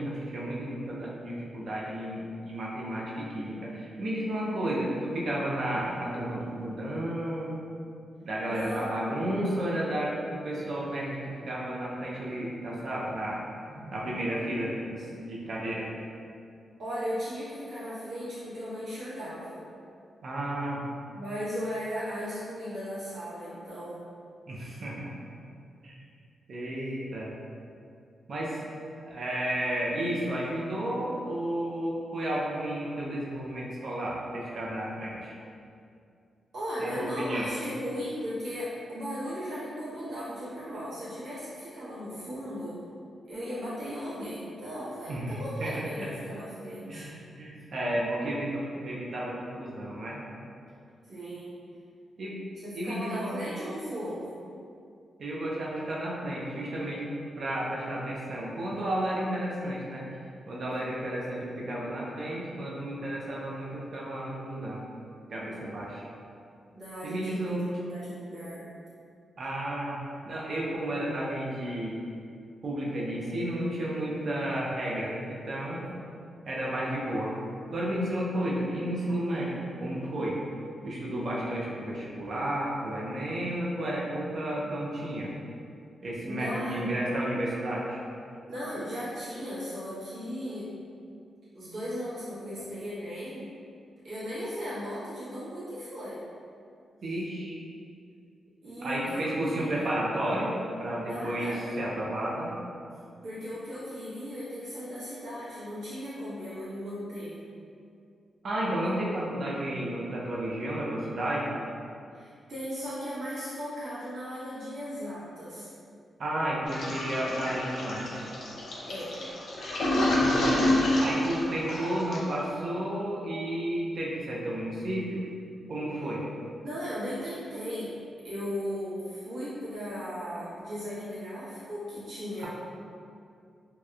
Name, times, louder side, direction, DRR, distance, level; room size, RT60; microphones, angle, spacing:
voice 1, 0.0-7.5 8.2-13.4 13.9-15.9 20.2-20.8 24.5-25.1 25.8-25.9 26.5-27.3 28.3-28.6 29.1-35.3 36.8-37.5 45.1-46.1 46.9-50.2 52.2-52.4 52.7-53.4 55.2-57.0 57.4-60.0 60.5-64.9 65.3-66.1 67.0-67.7 68.6-68.7 69.4-70.0 70.3-72.0 72.6-75.9 76.4-77.3 77.7-80.4 80.8-85.3 86.0-88.0 97.0-97.6 98.8-102.5 108.4-111.6 116.2-118.2 120.1-120.6 121.0-125.2 125.7-126.2, right 1 dB, 50° right, -5 dB, 0.4 m, -32 dB
voice 2, 8.4-8.9 13.7-13.9 16.8-19.6 21.1-24.0 24.6-24.8 36.5-42.8 43.2-47.1 51.1-51.6 52.6-54.3 66.7-67.6 67.9-68.6 70.3-70.4 75.8-76.0 86.2-86.9 88.5-90.7 91.5-93.5 94.0-96.2 98.6-99.2 99.5-99.9 101.0-101.6 103.2-107.4 112.1-115.7 118.8-119.2 126.6-128.0 128.2-132.5, equal, 75° right, -12 dB, 1.0 m, -37 dB
Toilet flush, 116.7-122.4, left 1 dB, 65° left, 0.4 m, -28 dB
2.8 x 2.0 x 2.3 m, 2.4 s
wide cardioid pair, 155°, 0 cm